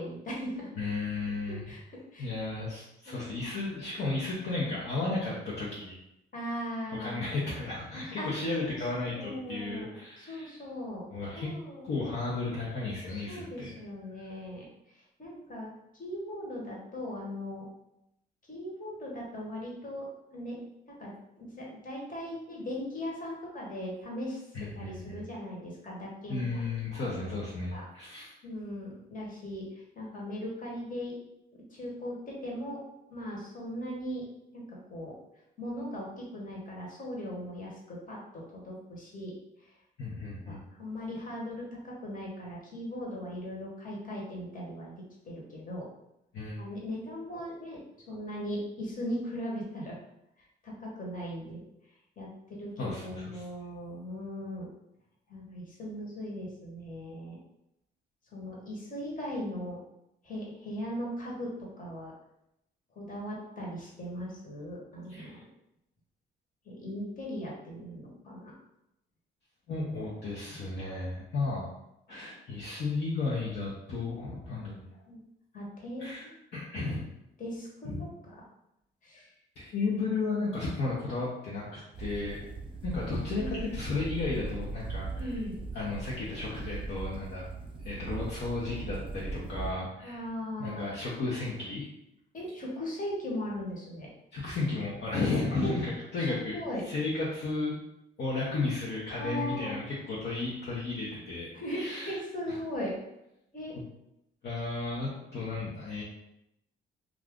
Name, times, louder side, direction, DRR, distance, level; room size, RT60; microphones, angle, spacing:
voice 1, 0.0-0.7 1.5-2.3 3.1-3.3 6.3-7.2 8.0-8.3 8.7-8.8 9.0-11.0 11.3-11.8 13.1-14.6 15.2-15.7 16.0-17.7 18.5-20.1 20.3-20.6 20.9-21.1 21.4-24.4 24.8-27.2 27.7-27.8 28.4-29.6 29.9-31.1 31.7-32.8 33.1-34.2 34.5-34.6 34.9-35.1 35.6-38.2 38.5-39.3 40.5-44.9 45.3-45.9 46.6-47.8 48.1-49.9 50.6-51.6 52.2-54.7 55.3-57.4 58.3-59.8 60.2-61.5 61.8-62.1 62.9-65.4 66.6-68.5 75.1-75.2 75.5-76.3 77.4-78.1 79.0-79.3 83.4-83.7 85.1-85.6 90.0-90.9 92.3-94.1 95.6-95.7 96.2-96.3 96.5-96.8 99.2-99.7 101.5-102.9 103.5-103.7, equal, 45° left, -3 dB, 1.2 m, -38 dB
voice 2, 0.8-1.7 2.2-6.0 6.9-10.6 11.1-11.5 11.8-13.7 14.2-14.3 24.5-25.2 26.3-28.3 40.0-40.6 46.3-46.6 52.8-53.4 65.1-65.4 69.7-71.7 72.1-74.9 76.0-77.1 77.8-78.1 79.1-79.2 79.6-82.5 82.8-85.4 85.7-87.5 87.8-90.2 90.6-91.9 94.3-96.6 96.8-97.7 98.2-102.2 104.4-106.0, left 3 dB, 60° left, -6 dB, 0.7 m, -34 dB
sound 1, 81.9-89.7, right 3 dB, 25° right, 0.4 m, -39 dB
2.4 x 2.4 x 3.5 m, 0.85 s
cardioid pair, 90°, 20 cm